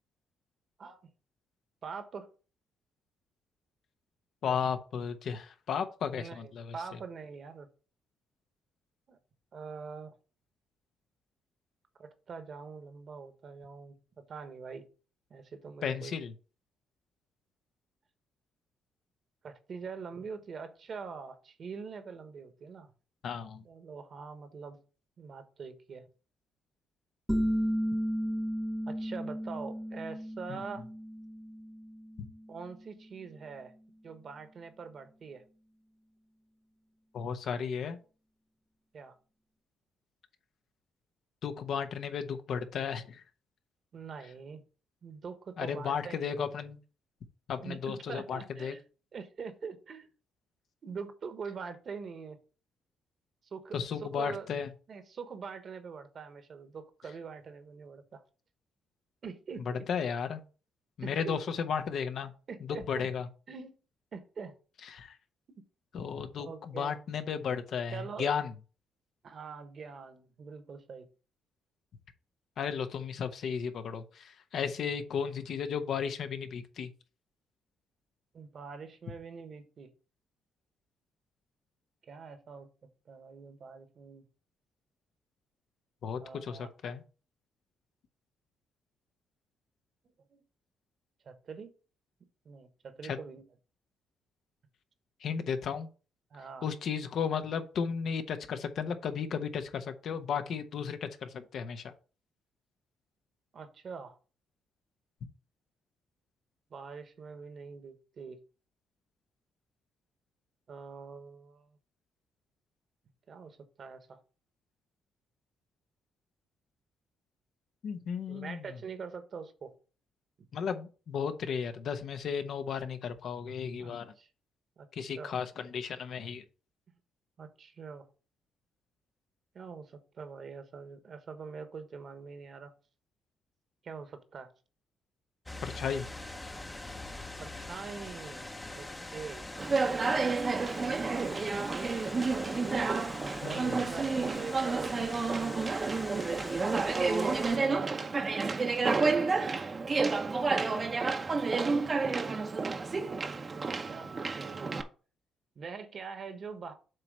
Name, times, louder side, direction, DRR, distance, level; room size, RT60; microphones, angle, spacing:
voice 1, 1.8-2.3 6.2-7.7 9.1-9.2 9.5-10.1 12.0-14.8 15.3-16.1 19.4-22.9 23.6-24.8 25.2-26.1 28.9-30.8 32.5-33.7 34.0-35.4 38.9-39.1 43.9-44.6 45.0-46.5 47.6-48.8 49.1-50.1 50.8-52.4 53.5-54.5 54.9-58.2 59.2-59.9 61.0-61.4 62.5-63.1 63.5-63.7 64.1-64.5 65.5-65.6 66.4-67.0 67.9-68.3 69.2-71.1 74.8-74.9 78.3-79.9 82.0-82.7 83.1-84.2 86.2-86.7 90.3-90.4 91.2-91.7 92.4-93.4 96.3-96.7 103.5-104.2 106.7-108.4 110.7-111.7 113.3-114.2 118.3-119.7 123.8-124.3 124.8-125.4 127.4-128.0 129.5-132.7 133.8-134.5 137.4-139.5 140.9-141.3 141.9-142.5 143.4-145.6 147.3-148.1 151.5-151.9 153.1-154.9 155.6-156.7, right 5 dB, 50° right, 9 dB, 1.2 m, -44 dB
voice 2, 4.4-6.7 15.8-16.3 23.2-23.6 30.5-30.6 37.1-38.0 41.4-43.2 45.6-46.8 47.5-48.7 53.7-54.7 59.9-60.4 61.0-62.3 62.9-63.3 64.9-65.1 65.9-68.5 72.6-76.9 86.0-87.0 93.0-93.2 95.2-95.9 96.6-101.9 117.8-118.7 120.5-124.1 124.9-126.4 135.6-136.1 143.4-143.9, left 7 dB, 65° left, 8 dB, 0.9 m, -34 dB
sound 1, 27.3-32.7, equal, ahead, 0.3 m, -34 dB
sound 2, 135.5-147.6, left 2 dB, 15° left, 0.8 m, -43 dB
Conversation, 139.6-154.8, right 4 dB, 35° right, 0.7 m, -30 dB
7.6 x 3.0 x 6.2 m, 0.36 s
cardioid pair, 90°, 0 cm